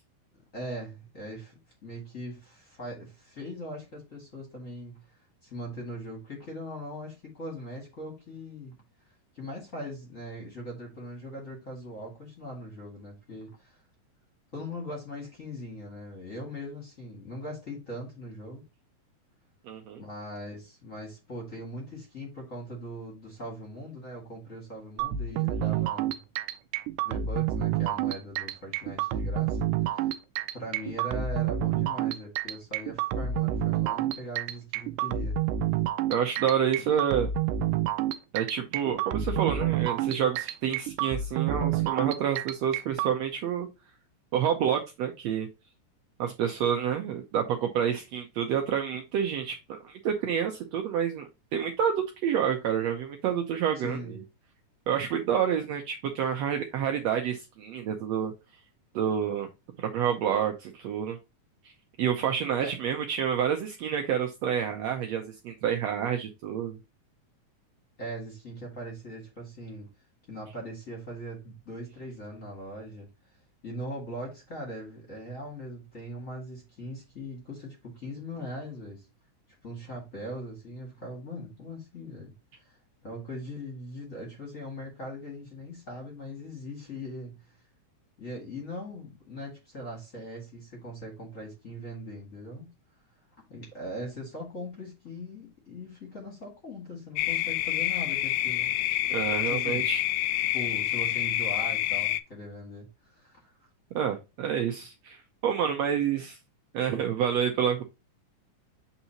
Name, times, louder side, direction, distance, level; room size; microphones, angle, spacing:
voice 1, 0.5-5.0 5.4-8.8 9.4-13.8 14.5-18.6 20.0-26.2 27.0-30.1 30.5-35.4 53.8-54.2 62.6-62.7 68.0-69.9 70.3-73.1 73.6-79.1 79.6-82.3 82.6-82.7 83.0-87.4 88.2-92.7 93.4-98.7 99.5-99.9 100.5-102.9 103.2-103.5, equal, 30° left, 1.9 m, -40 dB
voice 2, 19.7-20.0 36.1-37.3 38.3-43.7 44.3-45.5 46.2-54.2 54.9-58.3 58.9-59.5 59.8-61.2 61.6-61.7 62.0-66.8 99.1-100.0 103.9-106.4 106.7-107.8, right 8 dB, 70° right, 1.7 m, -28 dB
sound 1, 25.0-43.1, right 10 dB, 85° right, 2.2 m, -29 dB
sound 2, 97.2-102.2, left 14 dB, 80° left, 2.0 m, -27 dB
8.0 x 4.3 x 2.8 m
omnidirectional pair, 3.7 m